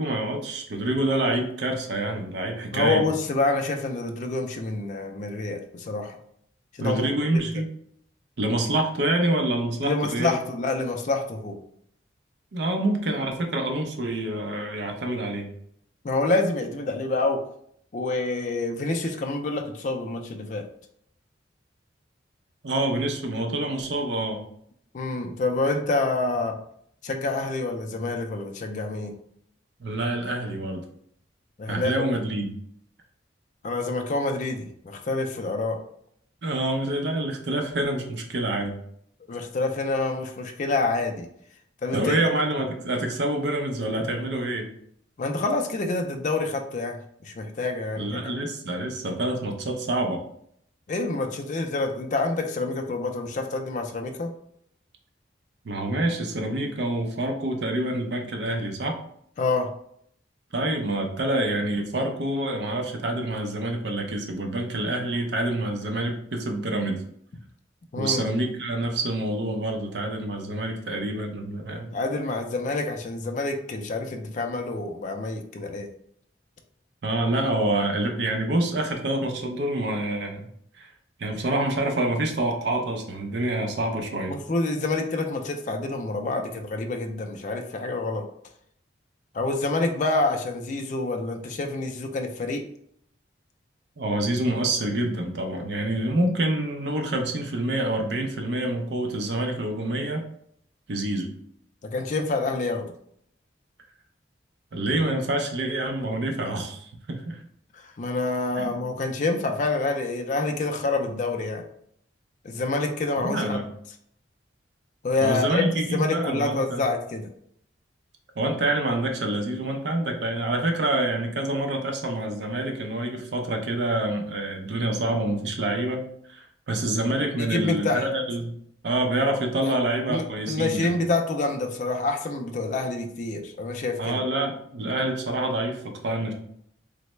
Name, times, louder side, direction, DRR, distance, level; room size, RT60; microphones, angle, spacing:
voice 1, 0.0-3.0 6.8-7.7 8.4-10.4 12.5-15.5 22.6-24.4 29.8-30.8 31.7-32.5 36.4-38.8 41.9-44.7 48.0-50.2 55.6-59.0 60.5-67.0 68.0-71.9 77.0-80.5 80.8-80.9 81.2-84.3 94.0-100.2 100.9-101.3 104.7-106.8 107.1-107.4 108.6-108.7 113.2-113.7 115.2-116.8 118.4-128.5 128.8-131.0 134.0-136.3, right 1 dB, 65° right, 3 dB, 0.5 m, -27 dB
voice 2, 2.7-6.2 6.8-7.1 9.8-11.6 16.0-17.4 17.9-20.6 24.9-26.6 27.0-29.1 31.6-32.0 33.6-35.8 39.3-41.3 41.8-42.2 45.2-47.0 47.2-48.2 50.9-54.3 59.4-59.7 67.9-68.2 71.9-75.9 84.3-88.2 89.3-92.6 101.8-102.9 107.7-111.6 112.4-113.6 115.0-117.3 127.4-128.1 129.6-129.8 130.1-134.2, left 3 dB, 40° left, 4 dB, 0.3 m, -27 dB
3.1 x 2.0 x 3.1 m, 0.68 s
head